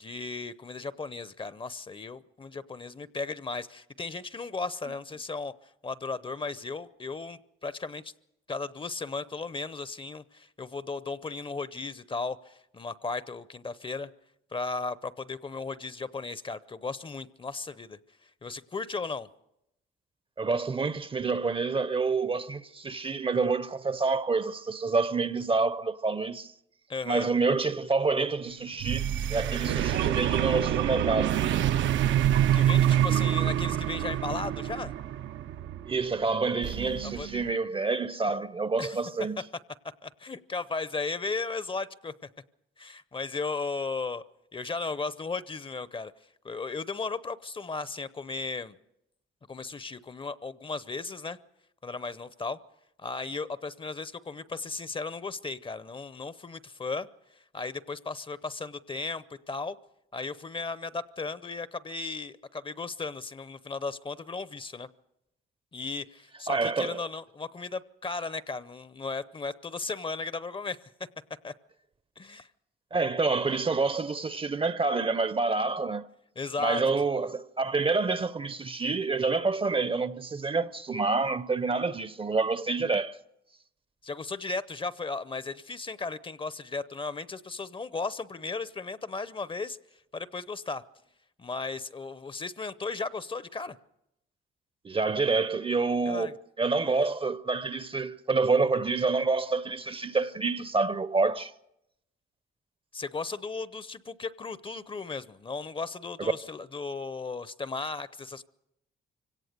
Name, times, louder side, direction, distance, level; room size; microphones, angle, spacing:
voice 1, 0.0-5.5 5.8-8.1 8.5-14.1 14.5-18.0 18.4-19.3 26.9-27.3 32.5-34.9 37.0-37.3 38.8-39.0 40.0-42.1 42.8-44.2 44.5-46.1 46.4-48.8 49.5-51.4 51.8-52.6 53.0-57.1 57.5-59.8 60.1-64.9 65.7-70.8 71.4-71.5 72.2-72.5 76.4-76.8 84.0-89.8 90.1-90.8 91.4-93.8 96.1-96.3 96.8-97.1 102.9-108.4, left 4 dB, 25° left, 0.7 m, -36 dB
voice 2, 20.4-26.5 27.1-31.5 35.8-39.4 66.5-67.0 72.9-76.1 76.6-83.2 94.8-101.5 106.2-106.3, right 4 dB, 25° right, 0.7 m, -28 dB
sound 1, 28.8-35.9 36.6-37.5, right 11 dB, 70° right, 0.7 m, -26 dB
24.0 x 17.5 x 6.7 m
cardioid pair, 90°, 20 cm